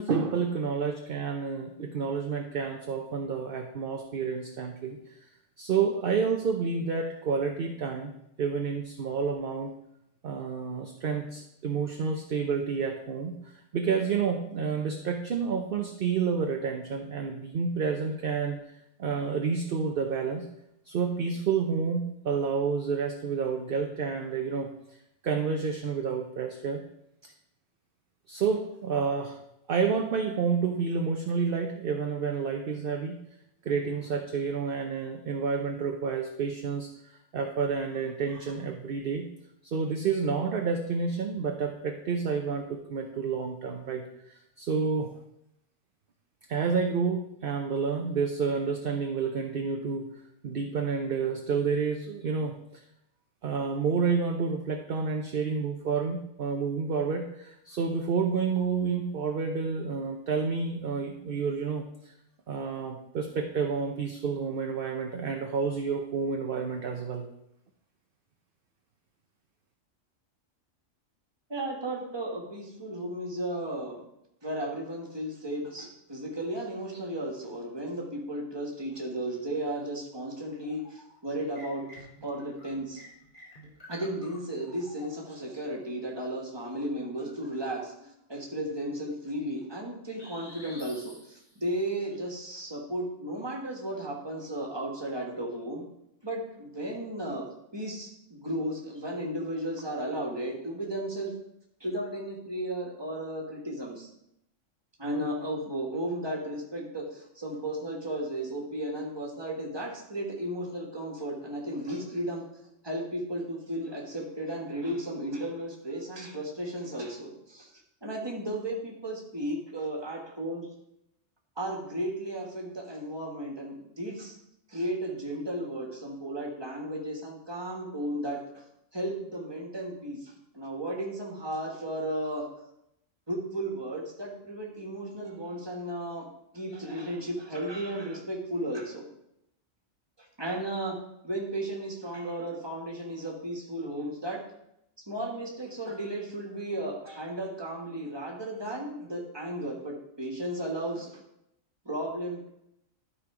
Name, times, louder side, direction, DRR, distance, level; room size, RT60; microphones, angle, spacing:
voice 1, 0.0-5.2 5.6-8.1 8.4-9.7 10.2-20.5 20.8-25.0 25.2-26.8 28.3-29.4 29.7-33.2 33.6-39.3 39.6-45.1 46.5-50.1 50.4-52.8 53.4-62.1 62.5-67.3, right 5 dB, 50° right, 4 dB, 0.8 m, -29 dB
voice 2, 71.5-74.0 74.4-83.0 83.9-95.8 96.2-97.5 97.7-101.3 101.8-104.1 105.0-112.4 112.8-117.7 118.0-120.7 121.6-124.3 124.7-128.6 128.9-132.4 133.3-136.3 136.5-139.1 140.4-141.0 141.2-144.4 145.1-151.2 151.8-152.5, right 1 dB, 20° right, 0 dB, 1.6 m, -34 dB
sound 1, 80.4-81.2 81.6-88.1 90.2-91.8, left 1 dB, 40° left, 2.2 m, -52 dB
12.0 x 4.4 x 4.9 m, 0.80 s
omnidirectional pair, 1.4 m